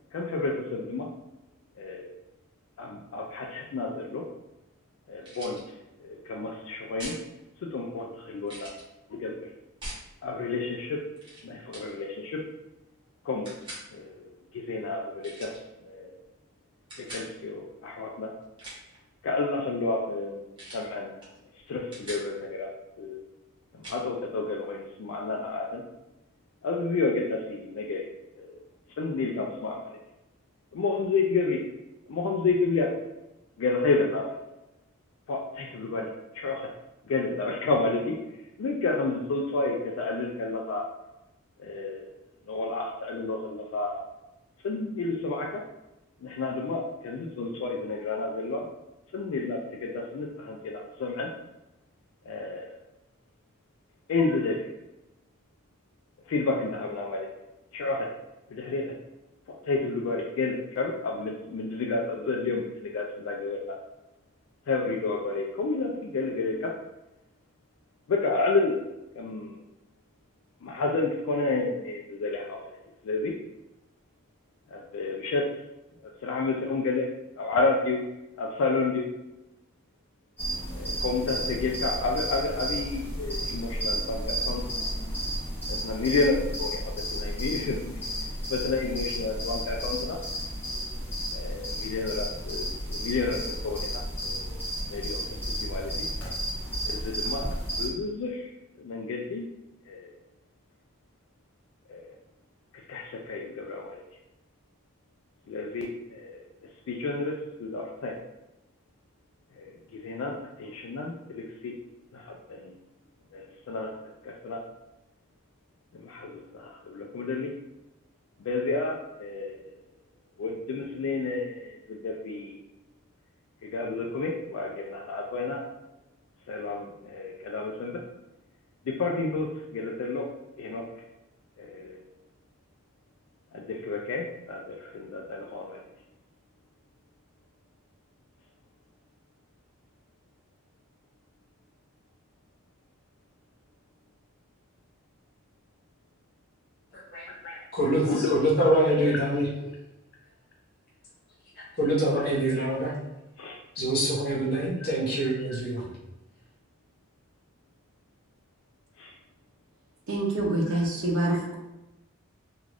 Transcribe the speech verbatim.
ከም ሕብረተሰብ ድማ ኣብ ሓድሕትና ዘሎ ቦንድ ከም ማስተሽ ኮይኑ ስጡም ቦንድ ክህልወና ዝገብር ኣብ ሪሌሽንሽፕ ናይ ፍቅሪ ሪሌሽንሽፕ ከምኡ ጊዜና ብበለከት ደቂ ኣንስትዮ ኣሕዋትና كأننا خلوها سمعا ستريس جبر كذا هذا هو تطور وين سمعنا عادن أبو بيو كذا سي نجى سندي كم سمع مو هم زي جبري مو هم زي جبليا قال غيرنا فهيك بالبالي شو أخذ قال ترى كمالتي من كان من الصوتي كتعلم كلمة نقول تعلم كلمة سندي سمعك نحن دما كان الصوتي من جرانا بالله سندي لا تقدر نفهم كذا سمعا انزل فيدباك اللي عملنا عليه شعورها بدحريته تايد اللغوي قال كم او من من اللغات اليوم اللغات اللاجئه تاوري دور عليكم لا في قال قال بقى على كم محازن تكون زي حاجه الذي بشت سرعه ام قال او عرفي الصالون دي كم تستجيب كأبي أبي أبي emotional بانك كم نميلين بوني حدثنا يبيه بس لا emotional بانك كمنا ميلين لا ميلين لا بوني لا مليون في والدي إذا ما بزوج من قلبي كتحسب كاي قبل أولك لذي speechless with our time. Giving up, attention, legacy, نحن السنة كسرة محلنا لكم درني بزيا والدمسلين تقدر في كجاب لكمي وعجبنا عطوينا سلام كلام سنة departing note قلت له هناك أدرك وكاء أدرك في ذات الغابة كل كل ترى اللي يدامي كل ترى اللي يدامي زوج سوي بالله thank you مزيان thank you بيتها سيبارك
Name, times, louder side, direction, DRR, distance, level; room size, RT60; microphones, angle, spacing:
voice 1, 0.1-1.1 1.8-2.1 2.8-4.2 5.1-5.6 6.0-7.1 7.7-8.7 9.1-9.3 10.2-11.0 11.4-12.4 13.3-13.5 13.9-14.3 14.7-15.5 15.8-16.2 17.1-18.3 19.2-20.5 20.7-21.1 21.7-22.7 23.0-23.2 23.9-25.8 26.6-28.1 28.4-28.5 29.0-29.8 30.7-31.6 32.1-32.9 33.6-34.3 35.3-36.1 36.3-36.7 37.1-38.1 38.6-40.8 41.6-42.1 42.5-44.0 44.6-45.6 46.2-48.6 49.1-51.3 52.3-52.7 54.1-54.6 56.3-57.3 57.7-58.1 58.5-58.8 59.7-63.8 64.7-66.7 68.1-68.7 69.1-69.6 70.6-72.7 73.0-73.3 74.7-75.4 76.2-77.1 77.4-78.0 78.4-79.0 80.7-84.6 85.7-87.9 88.5-90.2 91.3-93.4 93.6-93.9 94.2-94.6 94.9-95.2 95.6-95.9 96.9-97.5 97.8-98.5 98.8-99.5 99.9-100.1 101.9-102.1 102.9-104.0 105.5-106.4 106.9-107.3 107.6-108.2 109.6-111.7 112.1-112.2 112.5-112.7 113.3-113.4 113.7-113.9 114.2-114.6 116.0-117.5 118.4-118.9 119.2-119.6 120.4-122.6 123.6-125.6 126.5-128.0 129.0-129.5 129.7-130.3 130.6-130.8 131.6-132.0 133.5-135.8 147.4-147.6 148.1-148.3 148.9-149.7 153.4-153.6 159.0-159.1, left 3 dB, 80° left, 0 dB, 0.3 m, -30 dB
sound 1, 5.2-5.6 7.0-7.2 8.4-8.8 9.8-10.0 11.2-11.4 11.7-11.9 13.4-13.8 15.2-15.6 16.9-17.3 18.4-19.0 20.6-20.9 21.2-21.4 21.7-22.3 23.8-24.0, right 1 dB, 25° right, 0.8 m, -41 dB
sound 2, 80.4-97.9, equal, 10° left, 0.7 m, -33 dB
voice 2, 147.7-149.5 151.8-152.9 153.8-155.9, right 1 dB, 45° left, -6 dB, 1.0 m, -25 dB
voice 3, 160.1-161.6, right 1 dB, 85° right, -1 dB, 0.6 m, -26 dB
2.4 x 2.3 x 3.2 m, 0.95 s
head